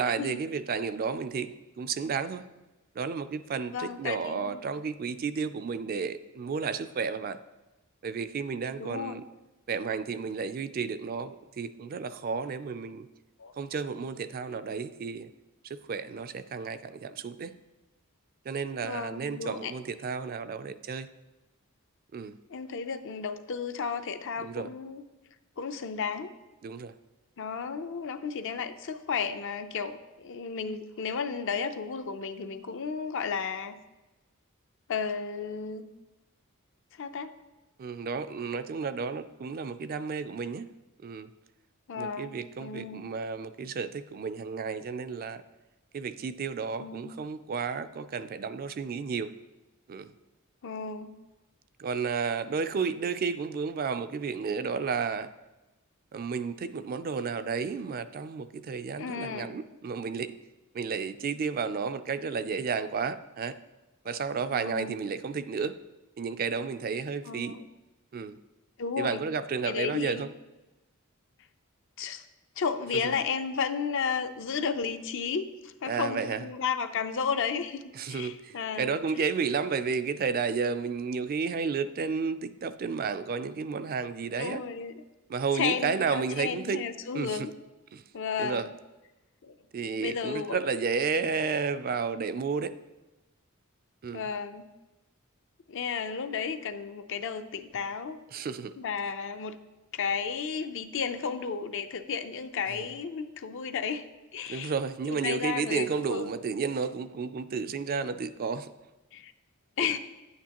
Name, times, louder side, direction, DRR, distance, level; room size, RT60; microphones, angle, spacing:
voice 1, 0.0-2.5 3.0-7.4 8.0-9.2 9.7-13.1 13.6-15.3 15.6-17.5 18.5-21.1 22.1-22.4 24.4-24.7 26.6-26.9 37.8-40.7 41.0-41.3 42.0-45.4 45.9-49.3 49.9-50.1 51.8-55.3 56.1-60.4 60.7-63.6 64.0-65.7 66.2-67.5 68.1-68.4 69.0-70.3 75.9-76.5 77.9-84.6 85.3-86.8 87.1-87.5 87.9-88.0 88.4-88.7 89.7-92.7 94.0-94.2 98.3-98.7 104.5-108.7 109.8-109.9, right 5 dB, 45° right, 12 dB, 0.4 m, -32 dB
voice 2, 3.7-4.6 8.8-9.2 13.4-13.5 18.8-19.7 22.5-25.0 25.6-26.3 27.4-33.8 34.9-35.9 36.9-37.3 41.9-43.0 46.8-47.1 50.6-51.1 58.9-59.5 64.1-64.2 64.5-65.0 67.3-67.7 68.8-69.2 69.6-70.3 72.0-72.2 72.6-78.9 84.4-85.0 85.5-87.5 88.1-88.7 89.4-89.5 90.0-90.6 94.1-94.7 95.7-98.2 98.8-99.5 99.9-104.0 104.3-104.7 105.1-106.3 109.1-109.3 109.8-110.0, left 6 dB, 65° left, 9 dB, 0.5 m, -33 dB
9.7 x 8.5 x 2.9 m, 1.1 s
head